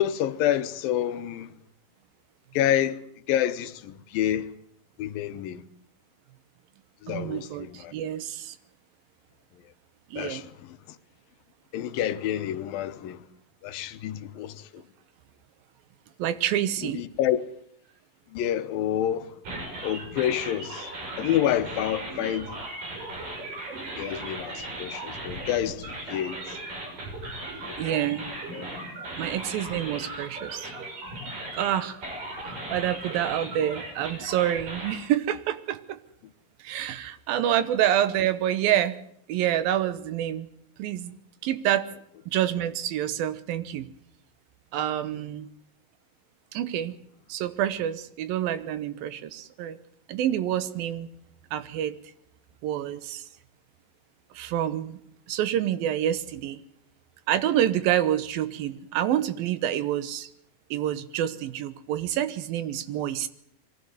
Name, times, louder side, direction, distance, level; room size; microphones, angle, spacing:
voice 1, 0.0-1.5 2.5-3.0 3.3-4.5 5.0-5.6 7.0-7.9 10.2-10.5 11.7-13.2 13.6-14.8 16.8-17.4 18.3-19.3 19.8-20.9 21.2-22.5 24.0-26.4 27.6-28.0 28.5-28.7, left 11 dB, 80° left, 2.8 m, -28 dB
voice 2, 7.1-8.6 10.1-10.4 16.2-17.0 27.8-28.3 29.2-30.7 31.5-32.0 32.7-36.0 36.6-39.0 39.3-40.5 40.8-41.2 41.4-41.9 42.3-43.9 44.7-45.5 46.5-47.0 47.3-49.8 50.1-51.1 51.5-52.0 52.6-53.2 54.3-55.0 55.3-56.6 57.3-60.3 60.7-63.3, right 11 dB, 85° right, 2.9 m, -27 dB
sound 1, 19.4-35.0, right 2 dB, 65° right, 7.7 m, -37 dB
22.5 x 15.5 x 9.7 m
omnidirectional pair, 4.1 m